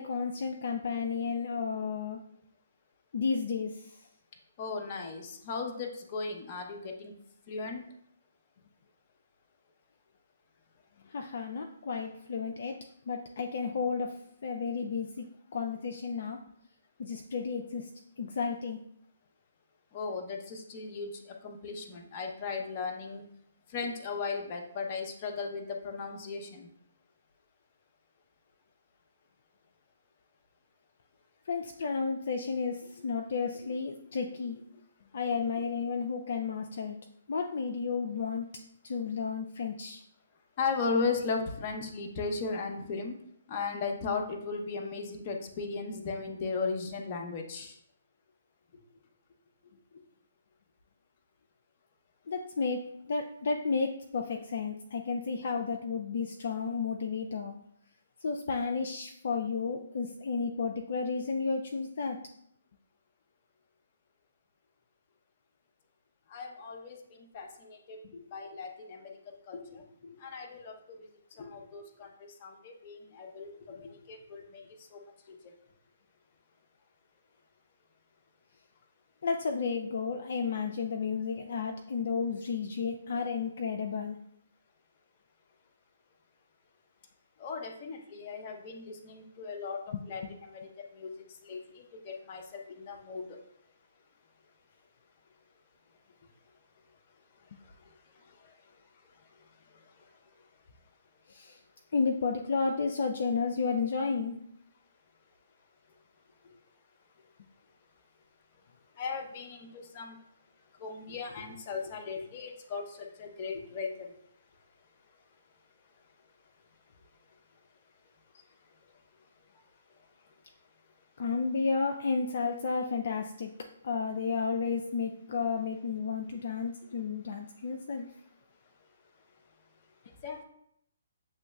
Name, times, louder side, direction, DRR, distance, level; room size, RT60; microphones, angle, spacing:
voice 1, 0.0-2.2 3.1-4.0 11.1-15.2 15.5-16.4 17.0-18.8 31.5-34.6 35.1-37.0 37.3-38.5 38.8-40.0 52.3-57.6 58.2-62.2 79.2-84.2 89.9-90.0 101.3-101.6 101.9-104.4 121.2-123.5 123.8-128.1, left 5 dB, 55° left, 3 dB, 0.4 m, -32 dB
voice 2, 4.6-7.1 7.5-7.8 19.9-21.1 21.4-23.2 23.7-26.7 40.6-43.1 43.5-47.7 66.3-67.0 67.3-68.0 68.3-71.1 71.4-74.6 74.9-75.0 87.4-90.6 90.9-91.1 91.4-91.6 92.0-93.4 109.0-110.2 110.8-114.1 130.2-130.4, left 4 dB, 35° left, 3 dB, 0.8 m, -36 dB
7.1 x 3.0 x 2.3 m, 0.72 s
figure-of-eight pair, 135°, 0 cm